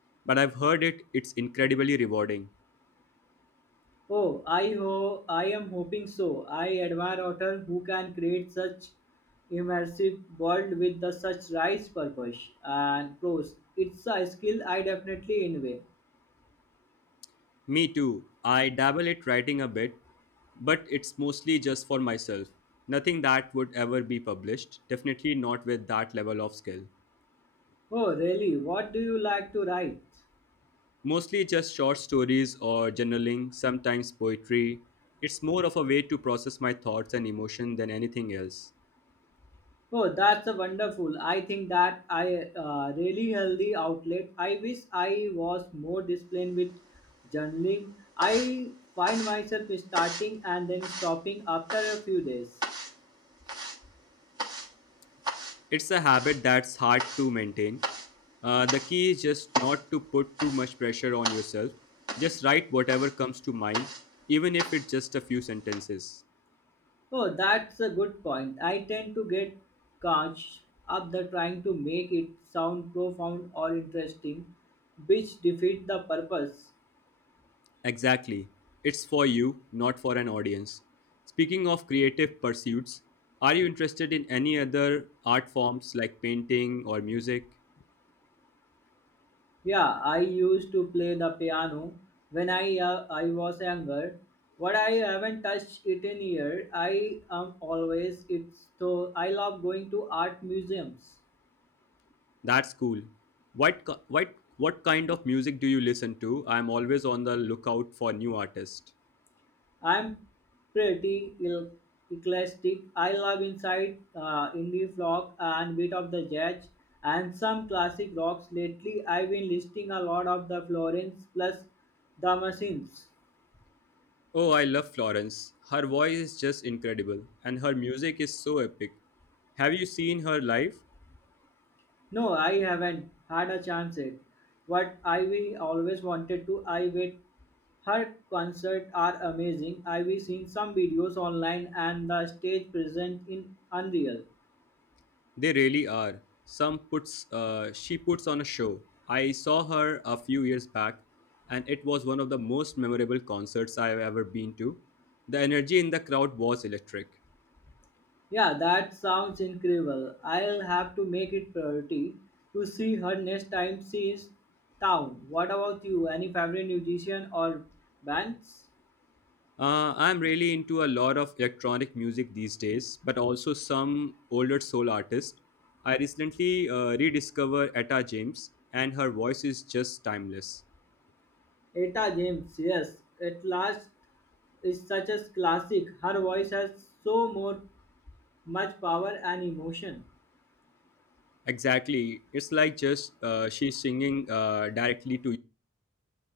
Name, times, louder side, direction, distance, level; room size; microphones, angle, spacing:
voice 1, 0.3-2.5 17.7-19.9 20.6-22.5 22.9-24.6 24.9-26.9 31.0-34.8 35.2-38.7 55.7-57.8 58.4-61.7 62.2-63.9 64.3-66.2 77.8-78.5 78.8-80.8 81.4-83.0 83.4-87.4 102.4-103.1 103.5-104.3 104.6-108.8 124.3-128.9 129.6-130.7 145.4-146.2 146.5-148.8 149.1-150.9 151.5-154.8 155.3-157.0 169.6-175.3 175.8-178.5 178.7-180.6 191.5-195.4, left 6 dB, 50° left, 0.3 m, -28 dB
voice 2, 4.1-8.7 9.5-13.5 13.8-15.8 27.9-29.9 39.9-46.7 47.3-47.9 48.2-52.5 67.1-69.5 70.0-70.6 70.9-72.3 72.5-74.4 75.0-76.5 89.6-92.0 92.3-94.1 94.6-98.4 98.8-100.9 109.8-110.1 110.7-111.7 112.1-116.6 117.0-121.6 122.2-123.0 132.1-134.1 134.7-137.1 137.8-144.2 158.3-162.1 162.5-164.3 164.8-167.6 168.0-168.6 181.7-182.9 183.2-183.8 184.6-186.7 187.0-187.6 188.5-190.0, equal, 10° left, 1.0 m, -30 dB
sound 1, 46.4-47.2 47.5-65.8, right 1 dB, 20° right, 1.1 m, -37 dB
8.1 x 3.2 x 5.2 m
head